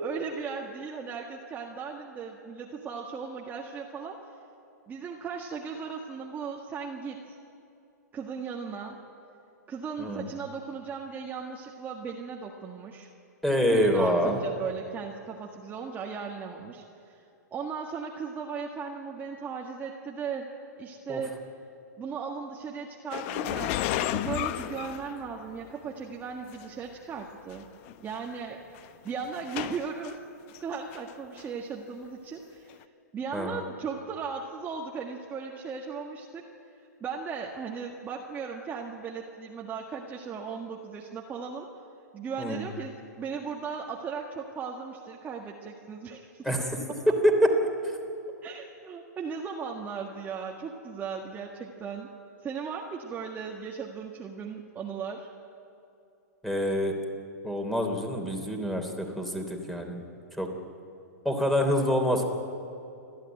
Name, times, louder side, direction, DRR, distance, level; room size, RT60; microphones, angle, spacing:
voice 1, 0.0-4.2 4.9-7.4 8.1-9.0 9.7-13.1 13.7-17.2 17.5-20.5 20.8-21.4 22.0-27.7 28.0-28.6 29.0-30.2 30.6-32.8 33.1-36.4 37.0-41.7 42.1-46.5 48.4-52.1 52.4-55.3, right 5 dB, 20° right, -1 dB, 1.7 m, -37 dB
voice 2, 13.4-14.4 21.1-21.2 33.3-33.6 42.4-42.6 46.4-46.7 47.2-47.3 56.4-56.9 57.4-60.0 60.4-60.5 61.2-62.2, equal, ahead, 4 dB, 3.1 m, -26 dB
sound 1, 23.1-25.7 26.5-26.6 27.5-27.6 27.9-28.2 28.8-30.1 30.5-31.1 31.4-31.5 32.7-32.8, left 13 dB, 45° left, 0.8 m, -32 dB
29.5 x 12.0 x 9.0 m, 2.7 s
hypercardioid pair, 120°, 10 cm